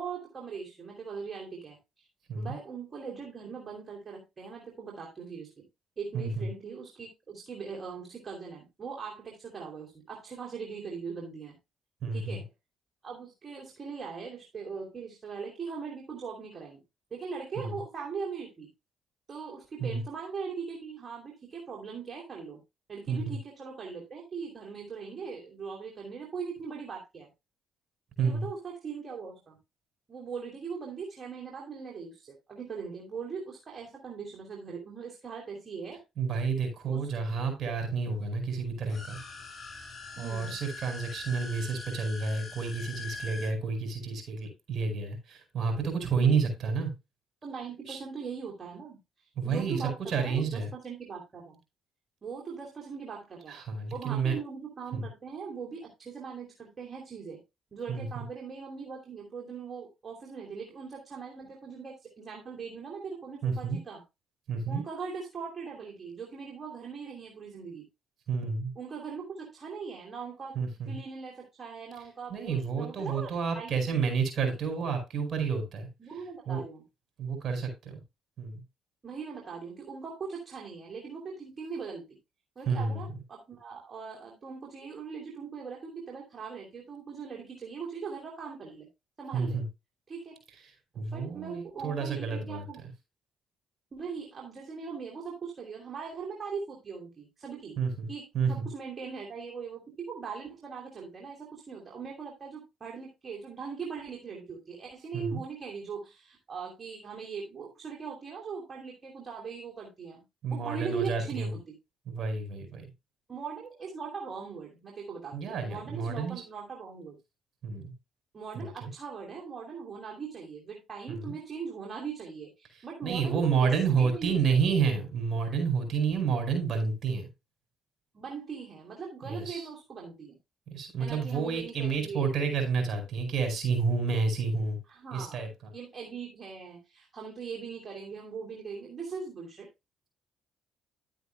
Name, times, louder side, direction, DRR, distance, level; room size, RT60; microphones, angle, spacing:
voice 1, 0.0-1.8 2.4-5.6 6.0-11.5 12.1-12.4 13.0-16.8 17.1-18.7 19.3-22.6 22.9-27.3 28.2-29.6 30.1-36.0 36.8-37.1 40.2-40.5 46.2-46.5 47.4-49.0 49.4-51.6 52.2-53.5 53.9-57.4 57.7-64.0 64.7-67.8 68.7-70.6 70.9-74.1 76.0-76.8 79.0-82.0 82.6-88.9 89.2-89.6 90.1-90.4 91.1-92.8 93.9-97.7 98.1-110.2 110.5-111.6 113.3-117.2 118.3-124.8 128.1-130.4 131.0-132.5 134.9-135.4 135.7-139.7, right 5 dB, 40° right, -1 dB, 2.8 m, -40 dB
voice 2, 6.1-6.5 12.0-12.4 17.6-17.8 19.8-20.0 23.1-23.4 28.2-28.5 36.2-39.2 40.2-46.9 47.9-48.0 49.4-50.7 53.5-54.3 54.9-55.1 57.9-58.2 63.4-63.8 64.5-64.8 68.3-68.7 70.5-71.0 72.3-75.9 76.5-76.6 77.2-78.0 78.4-78.6 82.7-83.1 89.3-89.6 90.7-92.7 97.8-98.1 98.3-98.7 105.1-105.4 110.4-111.5 112.1-112.8 115.3-116.4 117.6-117.9 118.5-118.9 121.1-121.3 123.0-127.3 129.2-129.7 130.7-134.8 135.1-135.7, right 5 dB, 55° right, 5 dB, 4.9 m, -30 dB
Tap water vibration, 38.8-43.5, left 3 dB, 50° left, 6.8 m, -43 dB
11.0 x 9.2 x 2.2 m, 0.24 s
hypercardioid pair, 50°, 0 cm